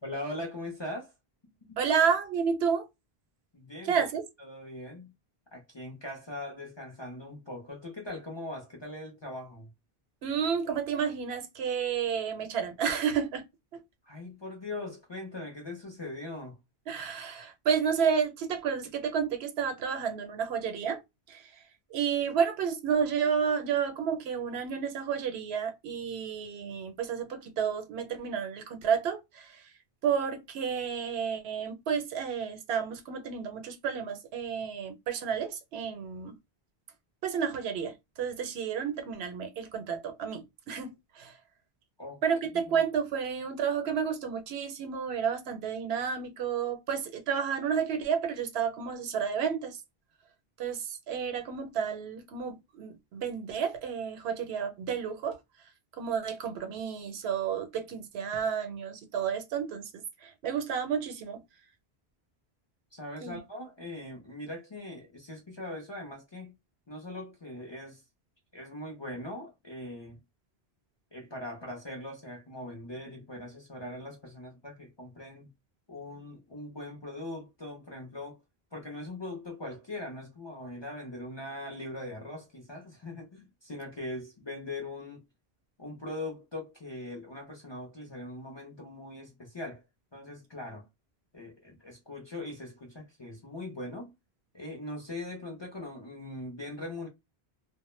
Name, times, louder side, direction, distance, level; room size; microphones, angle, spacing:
voice 1, 0.0-1.1 1.4-1.8 3.5-4.1 4.4-5.1 5.5-9.7 14.0-16.6 42.0-42.2 42.5-42.8 62.9-66.5 66.9-68.0 68.5-70.2 71.1-75.5 75.9-78.4 78.7-85.2 85.8-89.8 90.1-90.9 91.3-94.2 94.5-97.1, left 1 dB, 35° left, 0.4 m, -41 dB
voice 2, 1.8-2.9 3.8-4.3 10.2-13.4 16.9-21.0 21.3-21.6 21.9-29.7 30.0-36.4 37.2-41.3 42.2-49.8 50.6-55.4 55.9-61.4 63.2-63.4, right 7 dB, 85° right, 0.9 m, -31 dB
2.1 x 2.1 x 3.0 m
omnidirectional pair, 1.0 m